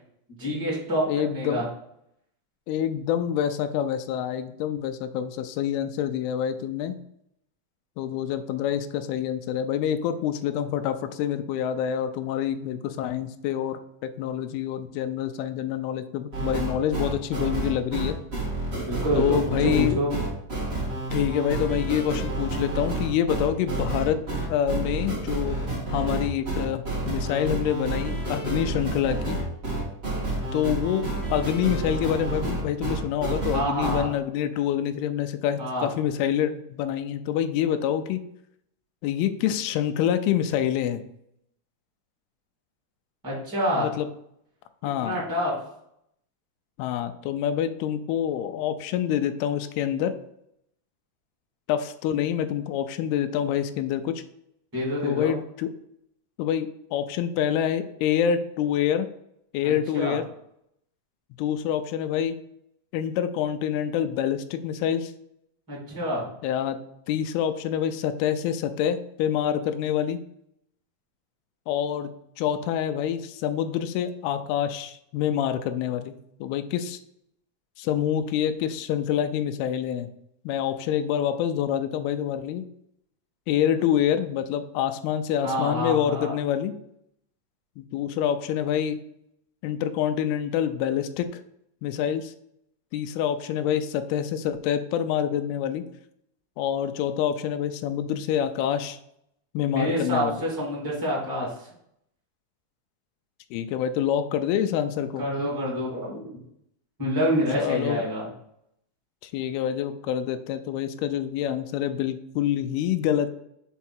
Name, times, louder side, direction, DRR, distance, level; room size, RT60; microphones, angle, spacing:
voice 1, 0.4-1.7 18.7-19.4 19.6-20.1 33.5-34.1 35.6-35.9 43.2-43.9 45.0-45.5 54.7-55.4 59.6-60.2 65.7-66.3 85.4-86.3 99.7-101.5 105.2-106.4 107.0-108.3, equal, 5° right, -5 dB, 1.8 m, -27 dB
voice 2, 1.1-1.6 2.7-7.0 8.0-18.2 19.1-20.0 21.1-24.2 24.5-25.6 25.9-29.4 30.5-31.1 31.3-38.2 39.0-41.0 43.7-44.1 44.8-45.2 46.8-50.1 51.7-54.2 55.0-55.7 56.4-59.1 59.5-60.2 61.4-62.4 62.9-65.1 66.4-66.8 67.1-70.2 71.7-72.1 72.4-76.1 76.4-77.0 77.8-80.1 80.5-82.6 83.5-86.7 87.8-89.0 89.6-91.3 91.8-92.3 92.9-95.8 96.6-99.0 99.5-100.4 103.5-105.2 107.6-108.0 109.2-113.3, left 9 dB, 85° left, 8 dB, 2.5 m, -26 dB
sound 1, 16.3-34.0, right 2 dB, 35° right, 1.0 m, -29 dB
5.7 x 4.6 x 4.3 m, 0.74 s
omnidirectional pair, 4.4 m